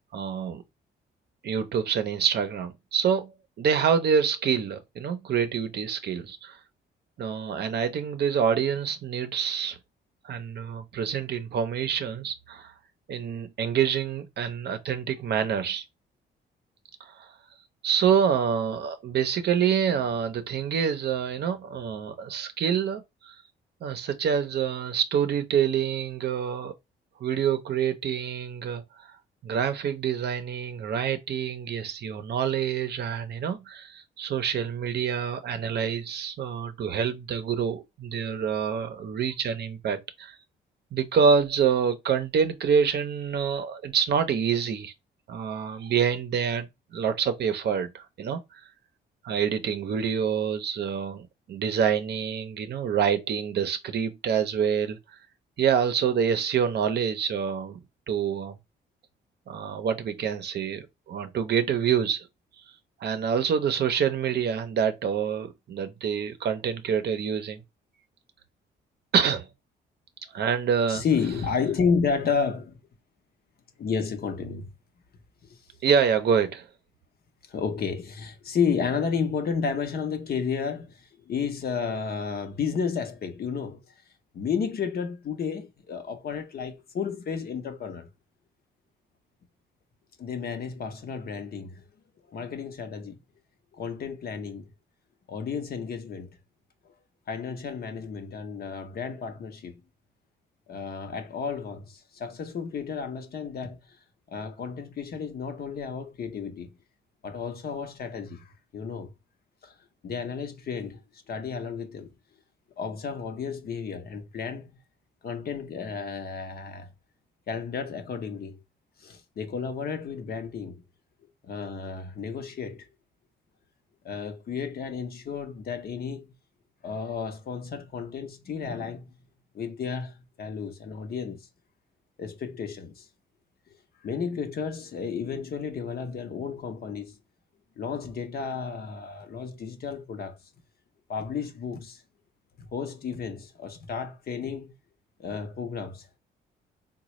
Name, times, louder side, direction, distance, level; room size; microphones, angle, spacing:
voice 1, 0.1-0.6 1.4-3.3 3.6-6.6 7.2-9.8 10.2-12.7 13.1-15.8 17.0-17.3 17.8-23.4 23.8-26.7 27.2-29.1 29.4-40.4 40.9-44.9 45.3-48.6 49.2-55.0 55.6-57.8 58.1-58.6 59.5-62.3 63.0-67.6 69.1-69.5 70.3-71.0 75.8-76.7, right 7 dB, 55° right, 0.6 m, -26 dB
voice 2, 70.9-72.8 73.8-74.7 75.5-75.6 77.5-83.8 84.3-88.1 90.2-91.9 92.3-93.2 93.7-94.7 95.3-96.3 97.3-99.8 100.7-103.8 104.3-106.7 107.2-109.1 109.6-109.7 110.0-111.0 111.3-112.1 112.8-114.8 115.2-116.9 117.5-118.6 119.0-120.8 121.4-122.9 124.0-126.3 126.8-129.1 129.5-131.5 132.2-133.1 134.0-137.2 137.8-140.4 141.1-142.0 142.6-144.7 145.2-146.2, left 6 dB, 50° left, 0.7 m, -32 dB
3.9 x 2.2 x 3.0 m
cardioid pair, 90°, 20 cm